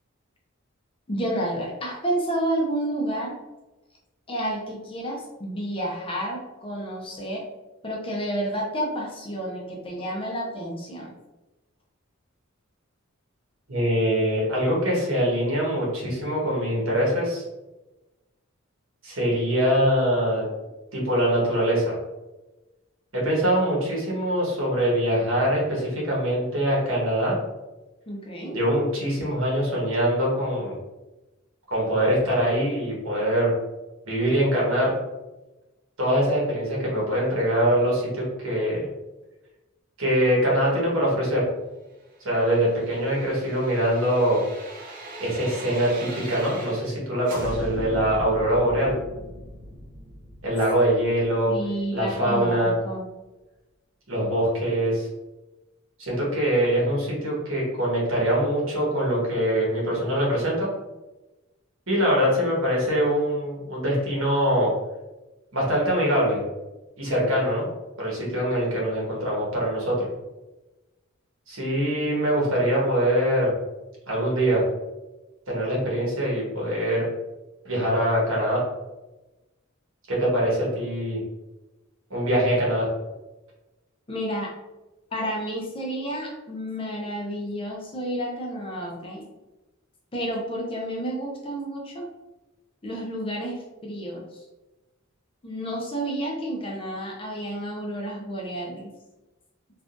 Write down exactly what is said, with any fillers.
Jonadler, ¿has pensado algún lugar en al que quieras viajar, conocer, pero que de verdad te apasione, que te llame la atención? Eh, algo que se alinea muchísimo con mis intereses sería tipo la naturaleza. He pensado muchísimo sobre viajar específicamente a Canadá. Ok. Llevo muchísimos años soñando con, con poder estar ahí y poder vivir y encarnar todas esas experiencias que me puede entregar los sitios que, que Canadá tiene para ofrecer. O sea, desde pequeño he crecido mirando esa escena típica, ¿no? No sé si tú la conoces, de la aurora boreal, el lago de hielo, Sí, la la fauna, conozco. los bosques. Siento que es un sitio que conectaría mucho con lo que mi persona representa y la verdad se me parece un, un destino bastante amigable y cercano, ¿no? Por el sitio en el que nos encontramos para nosotros. Sí me gustaría poder algún día tener la experiencia y poder viajar a Canadá. ¿Qué te parece a ti un viaje a Canadá? Mira, para mí sería maravilloso ir a Canadá, ¿ok? Pero porque a mí me gustan mucho los lugares fríos. No sabía que en Canadá habían auroras boreales.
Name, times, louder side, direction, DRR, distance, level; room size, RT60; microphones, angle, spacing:
voice 1, 1.1-3.3 4.3-7.4 7.8-11.1 28.1-28.6 51.5-53.0 84.1-84.5 85.1-89.3 90.1-92.1 92.8-94.4 95.4-98.9, right 1 dB, 25° left, -1 dB, 0.5 m, -30 dB
voice 2, 13.7-17.4 19.0-20.4 20.9-22.0 23.1-27.3 28.5-30.8 31.7-33.5 34.0-34.9 36.0-38.9 40.0-41.4 42.2-44.4 45.2-48.9 50.4-51.5 51.9-52.7 54.1-55.1 56.0-60.7 61.9-64.7 65.5-66.4 67.0-67.6 68.0-70.1 71.5-73.5 74.1-74.6 75.5-77.1 77.6-78.6 80.1-81.2 82.1-82.9, equal, 70° right, -4 dB, 1.2 m, -23 dB
sound 1, 42.2-47.0 47.2-52.1 52.5-52.6, equal, 40° right, 0.6 m, -39 dB
3.6 x 2.4 x 2.5 m, 1.1 s
head